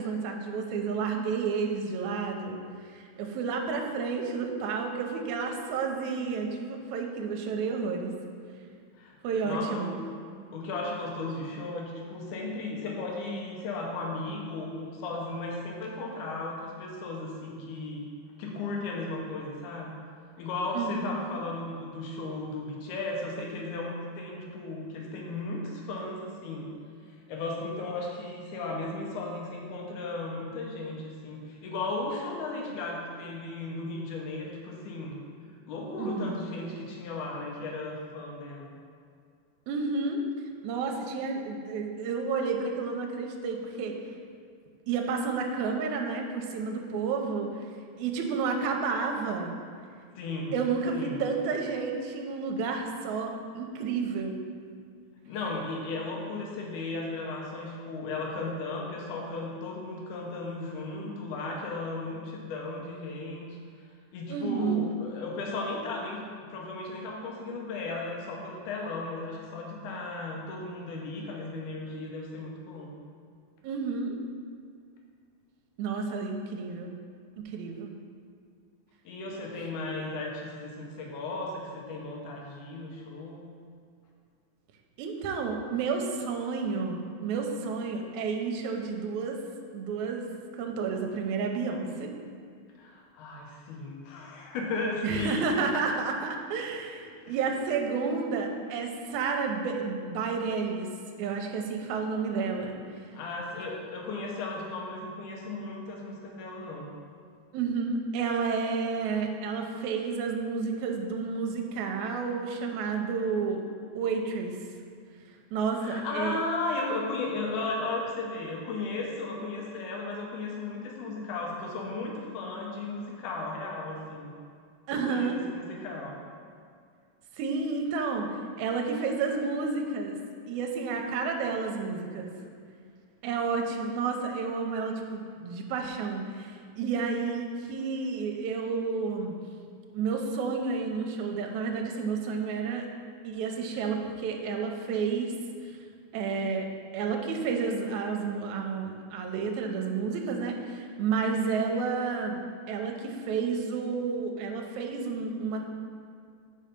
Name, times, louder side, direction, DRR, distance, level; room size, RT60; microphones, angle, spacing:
voice 1, 0.0-2.6 2.9-8.2 9.2-9.9 20.7-21.4 36.0-36.5 39.7-40.2 40.6-44.0 44.9-47.5 48.0-49.5 50.5-54.4 64.3-64.9 73.6-74.2 75.8-76.9 77.4-77.9 85.0-89.4 89.7-92.1 95.0-100.9 101.2-102.8 107.5-113.6 113.9-114.6 115.5-116.4 124.9-125.4 127.4-130.2 130.5-132.3 133.2-139.4 139.9-142.9 143.2-145.3 145.6-145.8 146.1-146.7 146.9-152.4 152.7-155.6, right 5 dB, 80° right, 3 dB, 1.9 m, -31 dB
voice 2, 9.4-10.0 10.5-18.0 18.4-19.9 20.4-26.7 27.3-35.2 35.7-38.7 50.2-50.6 50.9-51.3 55.3-63.6 64.1-72.9 79.1-83.5 92.8-95.7 97.2-97.4 103.1-106.9 115.8-124.3 124.9-126.2, left 2 dB, 85° left, -1 dB, 2.3 m, -35 dB
5.3 x 4.3 x 5.1 m, 2.2 s
omnidirectional pair, 3.5 m